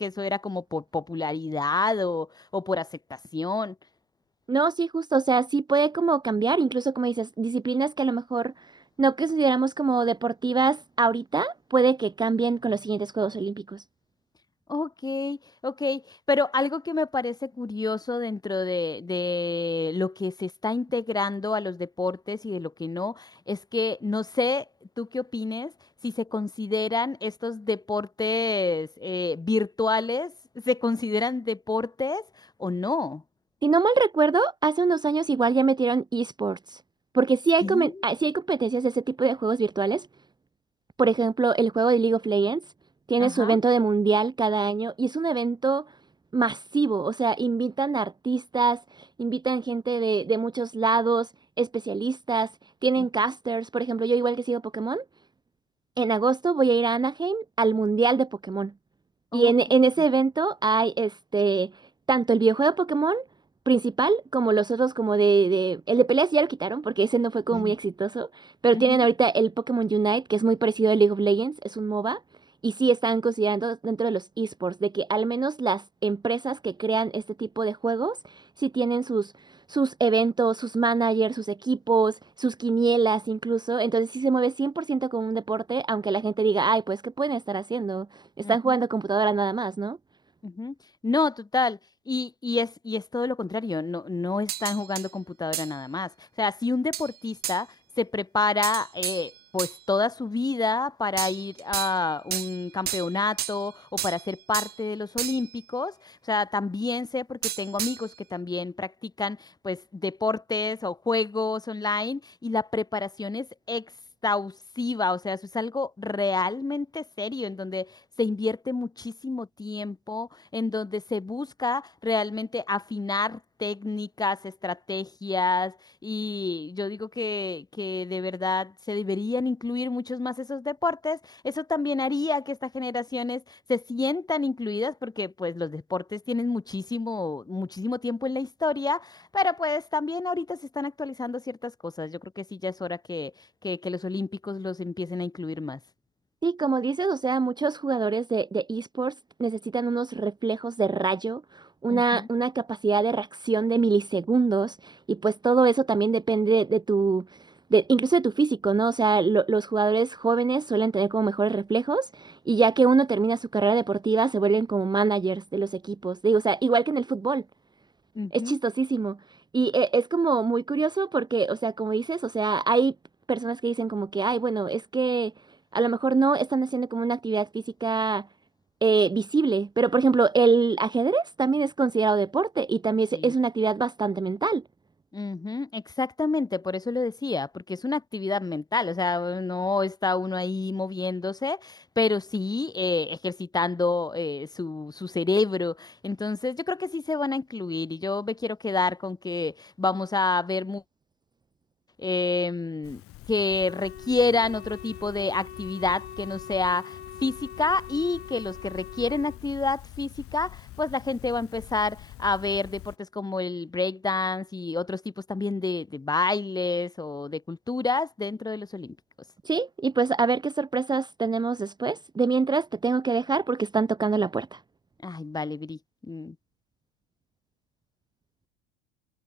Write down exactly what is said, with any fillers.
que eso era como por popularidad o, o por aceptación. No, sí, justo, o sea, sí puede como cambiar, incluso como dices, disciplinas que a lo mejor no consideramos como deportivas ahorita, puede que cambien con los siguientes Juegos Olímpicos. Ok, ok, pero algo que me parece curioso dentro de, de lo que se está integrando a los deportes y de lo que no, es que no sé, tú qué opines, si se consideran estos deportes eh, virtuales, ¿se consideran deportes o no? Si no mal recuerdo, hace unos años igual ya metieron esports, porque sí hay, comen- ah, sí hay competencias de ese tipo de juegos virtuales. Por ejemplo, el juego de League of Legends tiene su Ajá. evento de mundial cada año y es un evento masivo, o sea, invitan artistas, invitan gente de, de muchos lados, especialistas, tienen casters, por ejemplo, yo igual que sigo Pokémon, en agosto voy a ir a Anaheim al mundial de Pokémon. Y en, en ese evento hay este tanto el videojuego de Pokémon principal como los otros como de, de... El de peleas ya lo quitaron porque ese no fue como muy exitoso, pero tienen Ujú. ahorita el Pokémon Unite, que es muy parecido a League of Legends, es un MOBA, y sí están considerando dentro de los esports, de que al menos las empresas que crean este tipo de juegos sí tienen sus, sus eventos, sus managers, sus equipos, sus quinielas incluso, entonces sí se mueve cien por ciento como un deporte, aunque la gente diga, ay, pues, ¿qué pueden estar haciendo? Están Ajá. jugando computadora nada más, ¿no? Ujú. No, total. Y, y es, y es todo lo contrario, no, no están jugando computadora nada más. O sea, si un deportista se prepara eh, pues toda su vida para ir a un campeonato o para ser parte de los Olímpicos, o sea, también sé porque tengo amigos que también practican pues deportes o juegos online y la preparación es exhaustiva, o sea, eso es algo realmente serio en donde se invierte muchísimo tiempo, en donde se busca realmente afinar técnicas, estrategias, y yo digo que, que de verdad se deberían incluir muchos más esos deportes. Eso también haría que estas generaciones se sientan incluidas porque pues los deportes tienen muchísimo, muchísimo tiempo en la historia, pero pues también ahorita se están actualizando ciertas cosas. Yo creo que sí, ya es hora que, que, que los olímpicos los empiecen a incluir más. Sí, como dices, o sea, muchos jugadores de, de esports necesitan unos reflejos de rayo, una, Ujú. una capacidad de reacción de milisegundos, y pues todo eso también depende de tu, de, incluso de tu físico, ¿no? O sea, lo- los jugadores jóvenes suelen tener como mejores reflejos, y ya que uno termina su carrera deportiva, se vuelven como managers de los equipos. Digo, o sea, igual que en el fútbol. Es Ujú. chistosísimo. Y eh, es como muy curioso porque, o sea, como dices, o sea, hay personas que dicen como que, ay, bueno, es que a lo mejor no están haciendo como una actividad física eh, visible, pero por ejemplo, el ajedrez también es considerado deporte y también es, es Sí. una actividad bastante mental. Ujú, exactamente, por eso lo decía, porque es una actividad mental, o sea, no está uno ahí moviéndose, pero sí eh, ejercitando eh, su, su cerebro. Entonces, yo creo que sí se van a incluir y yo me quiero quedar con que vamos a ver mu- em, que requieran otro tipo de actividad que no sea física y que los que requieren actividad física, pues la gente va a empezar a ver deportes como el breakdance y otros tipos también de, de bailes o de culturas dentro de los Olímpicos. Sí, y pues a ver qué sorpresas tenemos después. De mientras te tengo que dejar porque están tocando la puerta. Ay, vale, Bri. Mm,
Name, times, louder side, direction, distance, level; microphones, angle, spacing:
voice 1, 0.0-3.8 14.7-15.4 15.6-24.6 25.0-25.7 26.0-30.3 30.6-33.2 37.6-37.9 43.2-43.6 53.0-53.1 59.3-59.5 67.5-67.8 68.7-69.1 88.4-88.8 90.4-90.7 91.0-91.8 92.1-97.7 98.0-113.9 114.2-125.8 126.0-143.3 143.6-145.8 151.9-152.3 168.2-168.6 183.1-183.3 185.1-200.8 202.0-203.0 203.3-219.0 225.0-225.8 226.0-226.4, left 3 dB, 10° left, 2.0 m, -28 dB
voice 2, 4.5-8.7 9.0-13.8 33.6-36.8 37.1-40.1 41.0-42.6 43.1-45.8 46.3-51.3 51.6-52.5 52.8-55.0 56.0-58.7 59.3-61.7 62.1-63.2 63.7-72.2 72.6-79.3 79.7-88.2 88.5-90.0 146.4-149.1 149.4-157.2 157.7-167.4 168.3-169.2 169.5-172.9 173.3-175.3 175.7-178.3 178.8-184.6 219.4-224.6, right 4 dB, 15° right, 1.2 m, -24 dB
sound 1, 94.5-95.1 95.5-95.7 96.9-97.1 97.4-97.6 98.6-99.8 101.2-102.0 102.3-103.6 104.0-104.8 105.2-105.6 107.4-108.1, right 12 dB, 30° right, 0.8 m, -32 dB
sound 2, 202.8-213.0, left 16 dB, 45° left, 4.1 m, -46 dB
Wind instrument woodwind instrument, 203.6-209.4, left 8 dB, 85° left, 2.1 m, -43 dB
hypercardioid pair, 80°, 31 cm